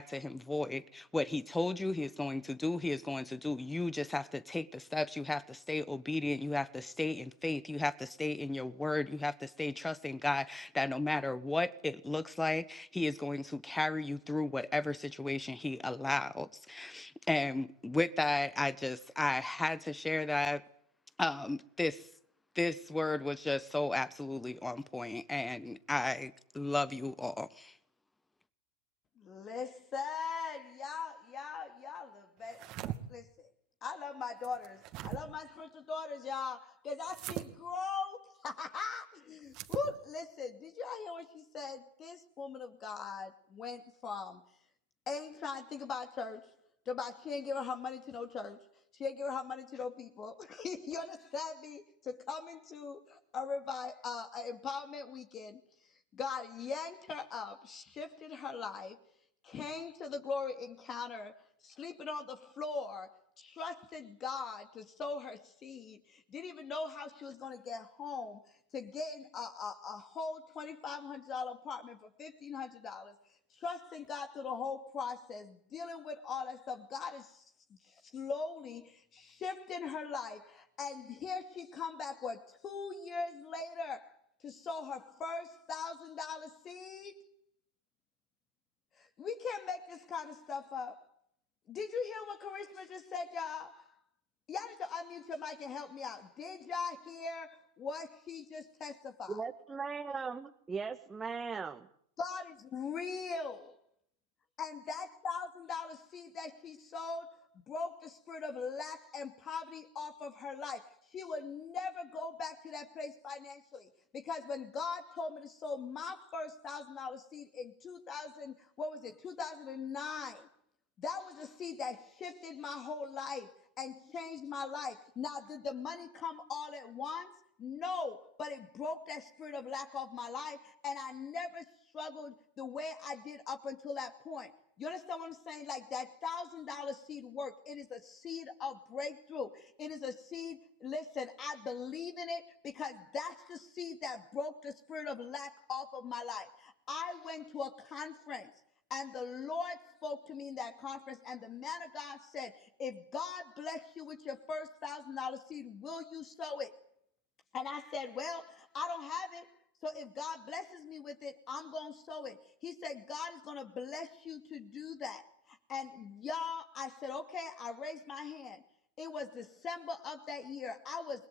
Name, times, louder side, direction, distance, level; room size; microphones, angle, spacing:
voice 1, 0.0-20.6 21.2-22.1 22.5-27.7, left 2 dB, 10° left, 1.1 m, -34 dB
voice 2, 29.2-33.3 33.8-44.4 45.1-46.5 46.9-48.6 48.9-55.6 56.1-59.0 59.4-68.4 68.7-73.1 73.6-77.4 77.8-84.1 84.4-87.2 89.0-91.0 91.7-93.9 94.5-99.4 102.2-103.8 104.6-120.5 121.0-134.5 134.8-148.5 148.9-156.7 157.5-159.5 159.8-168.6 169.0-171.3, left 5 dB, 30° left, 2.5 m, -41 dB
sound 1, 32.4-33.0 34.4-35.2 37.1-37.5 39.5-39.9, right 13 dB, 45° right, 2.7 m, -40 dB
voice 3, 99.3-101.8, right 5 dB, 15° right, 1.9 m, -38 dB
29.0 x 21.5 x 9.3 m
figure-of-eight pair, 95°, 0 cm